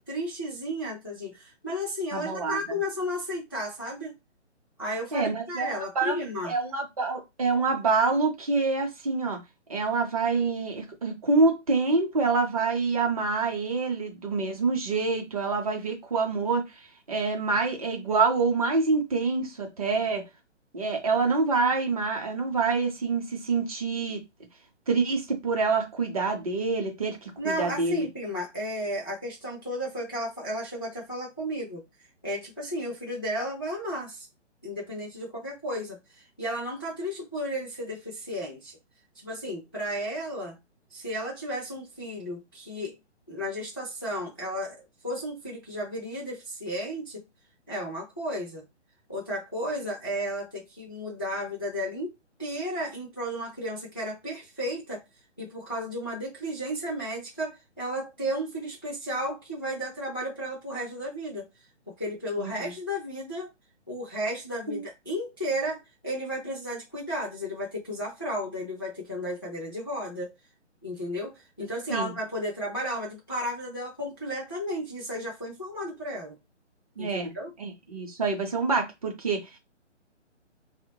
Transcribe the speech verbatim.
tristezinha, tadinha. Mas assim, ela já tá começando a aceitar, sabe? Aí eu falei é, pra é ela, um abalo, prima... É um, abalo, é um abalo que é assim, ó, ela vai, com o tempo, ela vai amar ele do mesmo jeito, ela vai ver que o amor é, mais, é igual ou mais intenso até, é, ela não vai, não vai, assim, se sentir triste por ela cuidar dele, ter que cuidar não, assim, dele. Assim, prima, é, a questão toda foi que ela, ela chegou até a falar comigo, é tipo assim, o filho dela vai amar, independente de qualquer coisa. E ela não tá triste por ele ser deficiente. Tipo assim, pra ela, se ela tivesse um filho que na gestação ela fosse um filho que já viria deficiente, é uma coisa. Outra coisa é ela ter que mudar a vida dela inteira em prol de uma criança que era perfeita e por causa de uma negligência médica, ela ter um filho especial que vai dar trabalho pra ela pro resto da vida. Porque ele, pelo resto da vida... o resto da vida inteira, ele vai precisar de cuidados, ele vai ter que usar fralda, ele vai ter que andar em cadeira de roda, entendeu? Então, assim, Sim. ela não vai poder trabalhar, ela vai ter que parar a vida dela completamente, isso aí já foi informado para ela, entendeu? É, é, isso aí vai ser um baque, porque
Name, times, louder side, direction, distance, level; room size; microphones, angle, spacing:
voice 1, 0.1-4.1 4.8-6.5 27.4-31.8 32.2-34.3 34.6-36.0 36.4-38.7 39.2-40.5 40.9-43.0 43.3-44.8 45.0-47.2 47.7-48.6 49.1-52.1 52.4-55.0 55.4-61.5 62.0-63.5 63.9-70.3 70.8-76.4 77.0-77.5, equal, 20° left, 0.4 m, -33 dB
voice 2, 2.1-2.8 5.1-6.2 6.4-9.4 9.7-16.7 17.1-20.2 20.7-24.2 24.9-28.1 62.4-62.7 64.7-64.8 71.9-72.1 77.0-77.3 77.6-79.5, right 4 dB, 30° right, 0.6 m, -26 dB
3.3 x 2.1 x 2.7 m
figure-of-eight pair, 140°, 36 cm